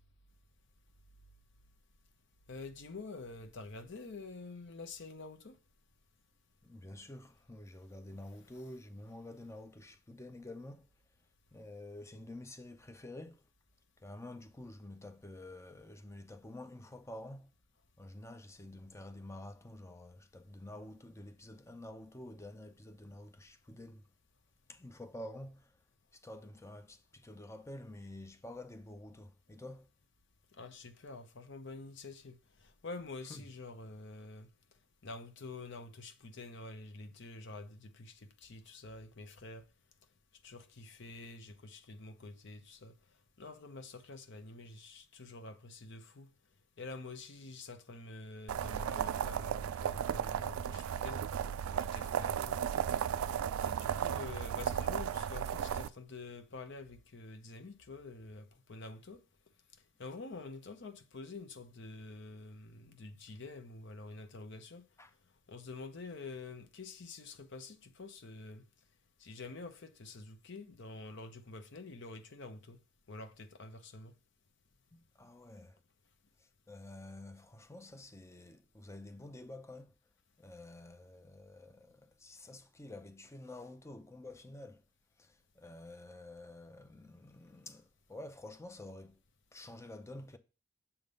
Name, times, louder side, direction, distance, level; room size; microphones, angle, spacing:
voice 1, 2.5-5.6 8.5-8.6 30.5-34.5 35.0-39.6 40.4-42.9 43.4-46.3 46.8-51.2 51.7-52.6 53.6-59.2 60.0-64.8 65.5-68.6 69.2-72.8 73.1-74.1, left 3 dB, 55° left, 0.7 m, -47 dB
voice 2, 6.6-10.9 11.5-13.4 14.0-17.5 18.0-24.1 24.7-25.8 26.1-29.9 33.3-33.4 65.0-65.1 74.9-75.8 76.4-79.9 80.4-84.8 85.2-89.2 89.5-90.4, left 1 dB, 15° left, 0.5 m, -49 dB
sound 1, 48.5-55.9, right 8 dB, 85° right, 0.3 m, -35 dB
7.0 x 3.6 x 5.2 m
head